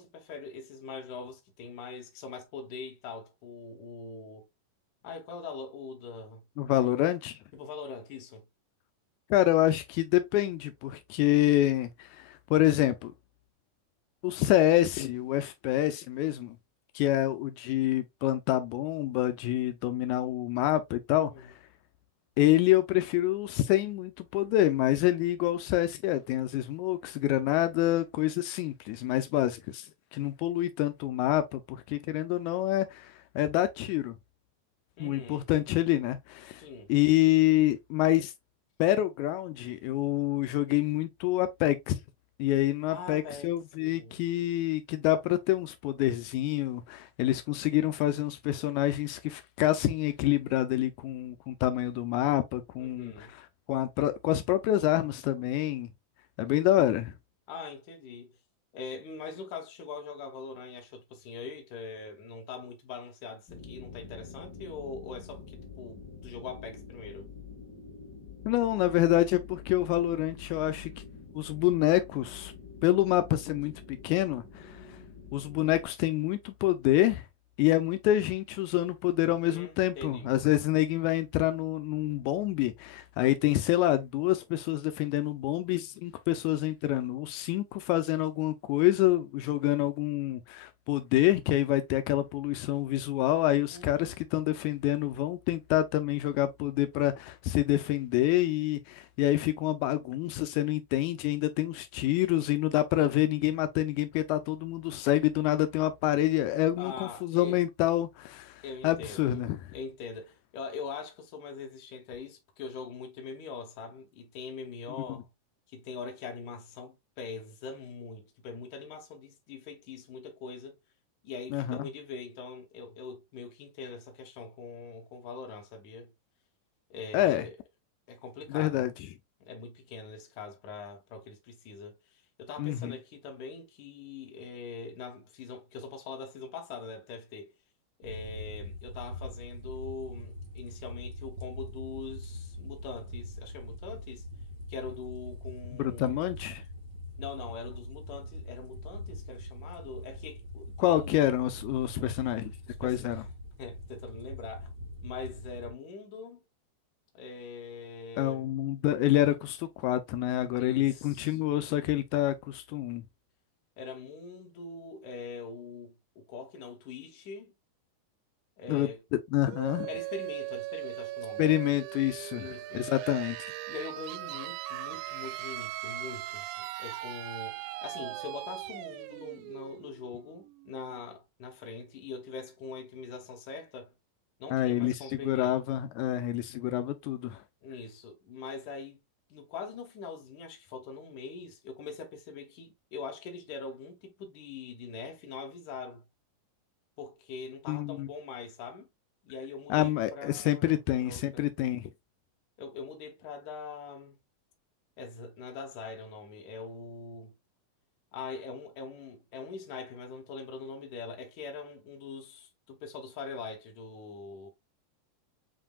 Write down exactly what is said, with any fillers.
prefere esses mais novos que tem mais, que são mais poder e tal, tipo o... Ai, qual é o da... O da... O Valorant? Tipo o Valorant, isso. Cara, eu acho que depende, porque, por exemplo, o C S, o F P S mesmo, que é o de plantar bomba, de dominar o mapa e tal, ele eu prefiro sem muito poder, mas ele igual o C S é, tem as smokes, granada, coisas simples, mais básicas, que não polui tanto o mapa, porque querendo ou não é, é dar tiro, o Uhum. importante ali, né? Sim. E mas Battleground eu joguei muito Apex. E aí no Ah, Apex eu Apex, vi sim. que, que dá pra ter uns poderzinho. Eles conseguiram fazer uns personagens que ficassem equilibrados ali com, com o tamanho do mapa, com, Uhum. com, a pró- com as próprias armas também. É bem da hora. Ah, entendi. É, mas no caso, chegou a jogar Valorant e achou, tipo assim, eita, é, não tá muito balanceado isso aqui, não tá interessante? Ou, ou é só porque, tipo, tu jogou Apex primeiro? Não, na verdade é porque o Valorant eu acho que os bonecos, pelo mapa ser muito pequeno, os bonecos têm muito poder e é muita gente usando o poder ao mesmo Hum, tempo. entendi. Às vezes ninguém vai entrar no, num bombe, aí tem, sei lá, duas pessoas defendendo o bombe e cinco pessoas entrando. Os cinco fazendo alguma coisa, jogando algum poder, que aí vai ter aquela poluição visual. Aí os caras que estão defendendo vão tentar também jogar poder para se defender e, e aí fica uma bagunça, você não entende, ainda tem os tiros e não dá pra ver ninguém matando ninguém porque tá todo mundo cego e do nada tem uma parede. É uma Ah, confusão é, mental eu entendo. absurda. Eu entendo. Eu, eu acho que eu sou mais resistente a isso porque eu jogo muito M M O, sabe? E tem M M O que tem hora que a animação pesa muito. Tipo, é muita animação de, de feitiço, muita coisa. E aí fica ruim Aham. de ver. Então eu, eu meio que entendo essa questão com, com Valorant, sabia? É, É, é complicado. verdade. É muito pequeno nesse caso para para o que eles precisam. Eu tava pensando Uhum. aqui também que é, na season, que eu só posso falar da season passada, né, do T F T. É, eu tava fazendo inicialmente o combo dos mutantes, acho que é mutantes, que era o do com Brutamonte? não, não, era o dos mutantes, era mutantes que era chamado, é que tinha Qual que um eram os, os personagens? E quais espécie- eram? tentando me lembrar, mas era Mundo, É, o é, mundo, ele era custo quatro, né? Agora ele isso. continuou, só que ele tá custo um. Era Mundo, é, o, o Coque, não, o Twitch. Uh, É, Aham. era Experimento, era Experimento, acho que é o nome. Experimento, isso. Isso. Exatamente. E aí eu ganhei muito, muito, muito no início, muito. É com. Assim, se eu botasse o mundo no, no, no jogo, na, na frente, e eu tivesse com a itemização certa, não Ah, tinha ele mais como perder segurava, é, ele segurava tudo. nisso. Mas aí, no, quase no finalzinho, acho que faltando um mês, eu comecei a perceber que eu acho que eles deram algum tipo de, de nerf e não avisaram. Porque não tava tão Hum. bom mais, sabe? E aí eu Ah, mudei mas sempre pra, pra tem, sempre outra. tem. Eu, eu mudei pra da. É, Z- não é da Zyra o nome. É o. Ah, é um, é um, é um sniper, mas eu não tô lembrando o nome dela. É que era um, um dos. Do pessoal dos Firelight, do.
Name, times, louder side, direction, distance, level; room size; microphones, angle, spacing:
voice 1, 0.0-4.5 5.0-6.5 7.5-8.5 21.1-21.5 35.0-35.5 36.6-36.9 42.9-43.5 43.8-44.3 52.8-53.4 57.5-58.4 58.7-67.3 79.2-80.3 93.7-94.2 106.8-107.6 108.6-109.4 109.7-115.3 115.7-120.8 121.2-126.1 126.9-127.6 128.1-128.9 129.4-137.5 138.0-144.3 144.7-146.2 147.2-151.2 152.7-153.3 153.6-154.7 155.0-156.4 157.1-158.5 160.6-161.6 163.8-167.6 168.6-169.0 169.9-171.5 172.4-172.8 173.7-183.9 184.4-185.5 187.6-189.0 189.3-196.0 197.0-198.9 199.2-201.4 202.6-204.2 205.0-207.4 208.1-214.5, left 5 dB, 65° left, 2.4 m, -42 dB
voice 2, 6.6-7.4 9.3-13.1 14.2-16.6 17.0-21.5 22.4-34.2 35.0-36.6 36.9-38.3 38.8-42.0 42.4-55.9 56.4-57.1 68.5-70.9 71.4-72.5 72.8-75.0 75.3-77.3 77.6-109.6 121.5-121.9 127.1-127.5 128.5-128.9 132.6-132.9 145.8-146.6 150.8-152.5 152.8-153.2 158.2-163.0 168.7-168.9 169.3-169.9 171.4-173.4 184.5-187.4 197.7-198.1 199.7-201.9, left 14 dB, 90° left, 1.7 m, -27 dB
sound 1, 63.5-75.8, left 5 dB, 40° left, 1.5 m, -47 dB
sound 2, 138.0-155.7, left 1 dB, 55° right, 0.9 m, -42 dB
sound 3, 169.5-181.0, right 16 dB, 90° right, 2.3 m, -39 dB
7.4 x 2.7 x 2.3 m
omnidirectional pair, 4.0 m